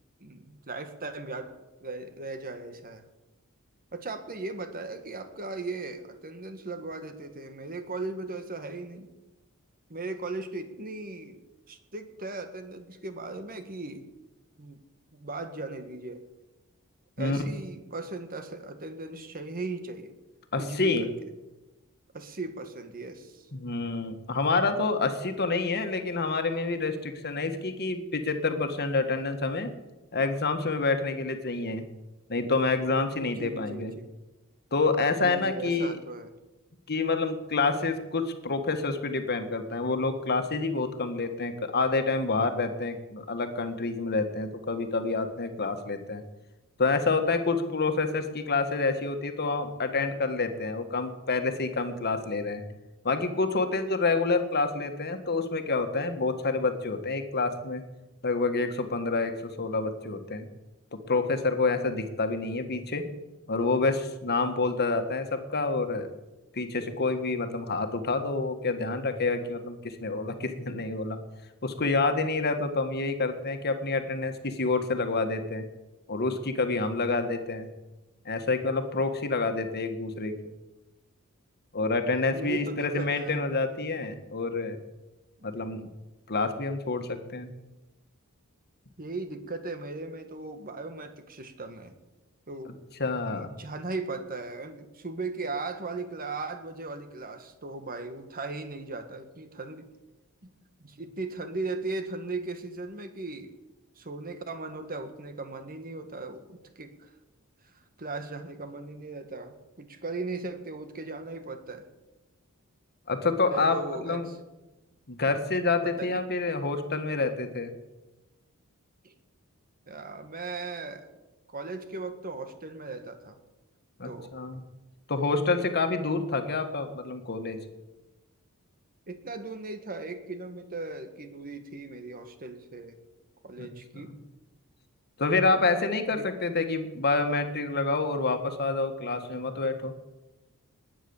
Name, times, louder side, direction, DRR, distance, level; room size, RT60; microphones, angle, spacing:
voice 1, 0.2-1.5 1.8-3.0 3.9-9.1 9.9-11.4 11.7-14.1 14.6-14.8 15.1-16.2 17.2-20.1 20.6-20.9 22.1-23.5 33.4-34.0 35.2-36.3 82.3-83.4 89.0-91.9 92.5-92.7 93.3-99.8 100.4-100.5 100.8-103.5 104.0-107.1 108.0-111.9 113.5-114.3 115.8-116.2 119.0-119.1 119.9-121.1 121.5-123.4 124.0-124.3 129.1-133.0 133.4-134.1 135.3-135.5 136.1-136.2, right 3 dB, 40° right, 9 dB, 1.7 m, -37 dB
voice 2, 20.5-21.1 23.5-29.7 30.1-31.8 32.3-33.9 34.7-35.9 36.9-46.2 46.8-52.6 53.0-57.8 58.2-60.5 60.9-63.0 63.5-66.1 66.5-71.2 71.6-75.7 76.1-77.7 78.2-80.3 81.7-84.8 85.4-85.9 86.3-87.5 92.7-92.8 93.0-93.5 113.1-113.7 114.0-114.3 115.1-117.7 124.0-124.6 125.1-127.6 133.6-133.7 133.9-134.1 135.2-139.9, left 3 dB, 45° left, 7 dB, 1.7 m, -28 dB
20.0 x 9.5 x 7.2 m, 1.1 s
head